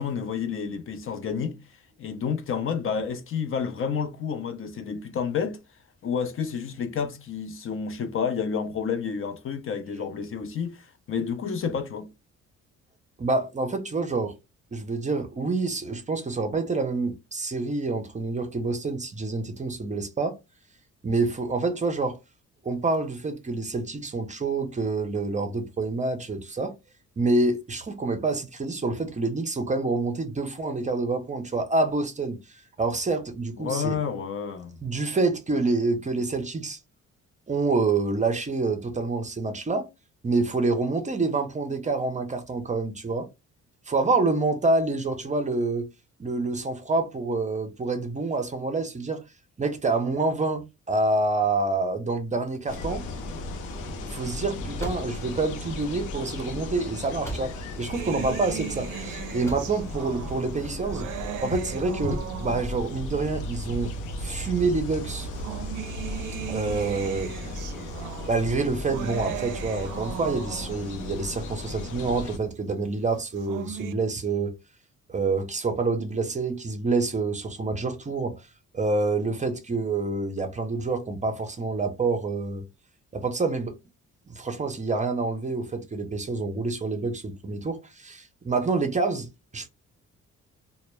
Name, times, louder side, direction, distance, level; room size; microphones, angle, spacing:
voice 1, 0.0-1.6 2.0-5.6 6.0-12.1 33.6-34.8, left 6 dB, 45° left, 0.5 m, -30 dB
voice 2, 13.2-14.4 14.7-20.4 21.0-22.2 22.6-26.8 27.2-34.0 34.8-36.8 37.5-39.9 40.2-43.3 43.9-45.9 46.2-49.2 49.6-53.0 54.0-61.1 61.4-63.9 64.2-65.3 66.5-67.4 68.3-74.5 75.1-78.4 78.7-82.6 83.1-83.8 84.3-89.7, right 3 dB, 25° right, 0.5 m, -27 dB
sound 1, 52.5-57.9 58.1-58.9 59.2-59.8, right 1 dB, 10° left, 0.8 m, -42 dB
sound 2, 52.7-72.4, left 1 dB, 90° left, 0.6 m, -35 dB
sound 3, 57.9-63.0 63.9-64.0 65.1-71.0 73.2-73.9, right 10 dB, 85° right, 0.5 m, -38 dB
2.1 x 2.0 x 3.0 m
cardioid pair, 90°, 30 cm